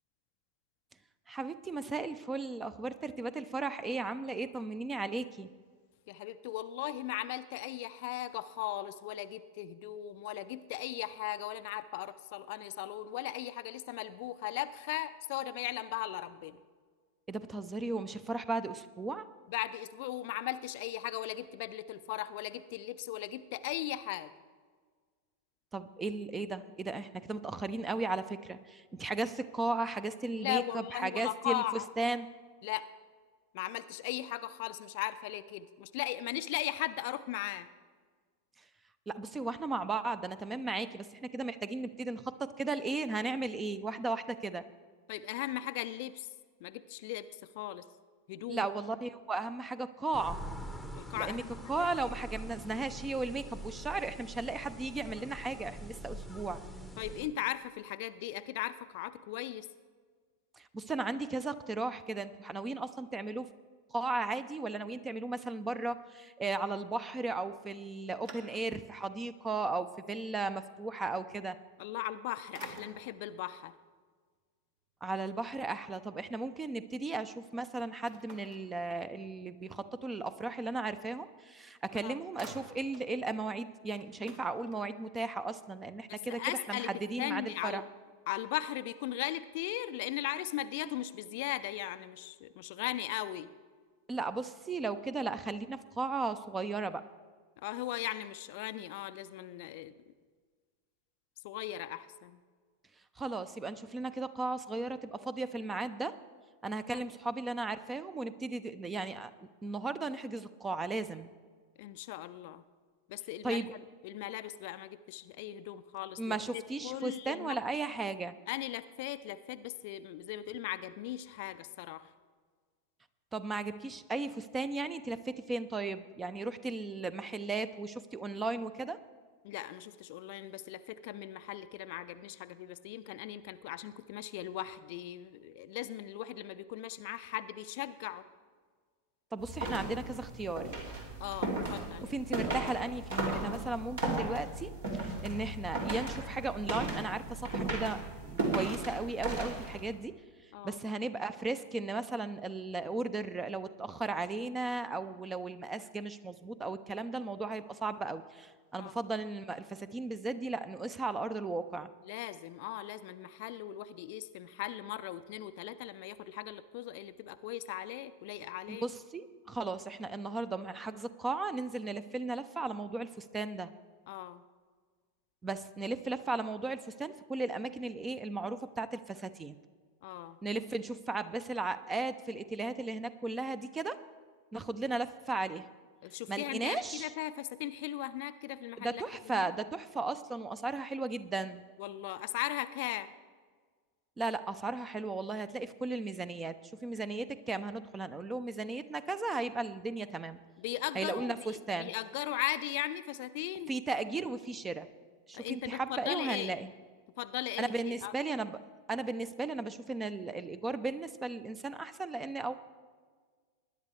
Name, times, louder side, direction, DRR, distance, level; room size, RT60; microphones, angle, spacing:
voice 1, 1.3-5.5 17.3-19.3 25.7-31.6 32.0-32.3 39.1-44.6 48.5-50.4 51.1-51.4 51.7-56.6 60.6-63.5 63.9-71.6 75.0-87.8 94.1-97.0 103.2-106.1 106.6-109.3 109.6-111.3 113.4-113.7 116.2-118.3 123.3-129.0 139.3-140.7 142.1-150.1 150.6-161.9 168.7-173.7 175.4-179.5 180.4-184.0 184.5-185.7 186.3-187.1 188.8-191.6 194.2-200.4 200.9-201.9 203.7-204.9 205.3-206.7 207.6-208.6 208.9-212.6, right 3 dB, 15° right, 14 dB, 0.6 m, -36 dB
voice 2, 6.1-16.6 19.5-24.3 30.4-31.9 32.6-32.9 33.5-37.7 45.1-46.3 46.6-47.8 48.3-48.6 50.9-52.0 57.0-59.7 71.8-73.7 82.0-82.1 86.1-86.9 87.2-87.8 88.3-93.5 97.6-99.9 101.4-102.4 106.9-107.0 111.8-112.6 113.1-113.6 114.0-117.6 118.5-122.1 129.4-138.2 141.2-142.1 150.5-150.8 158.8-158.9 162.0-168.9 174.1-174.4 180.0-180.4 186.0-189.5 191.8-193.1 200.6-203.7 205.3-206.5 207.2-208.1, left 14 dB, 50° left, 13 dB, 0.4 m, -38 dB
sound 1, 50.1-57.3, equal, ahead, 1.0 m, -44 dB
sound 2, 67.6-69.0 69.5-69.6 71.9-72.2 72.5-73.3 78.1-79.3 81.4-81.5 81.8-83.1 83.5-83.6 83.8-85.1, right 3 dB, 45° right, 1.7 m, -51 dB
sound 3, 139.4-149.9, right 2 dB, 65° right, 2.9 m, -36 dB
20.0 x 10.5 x 3.3 m, 1.5 s
figure-of-eight pair, 90°, 0 cm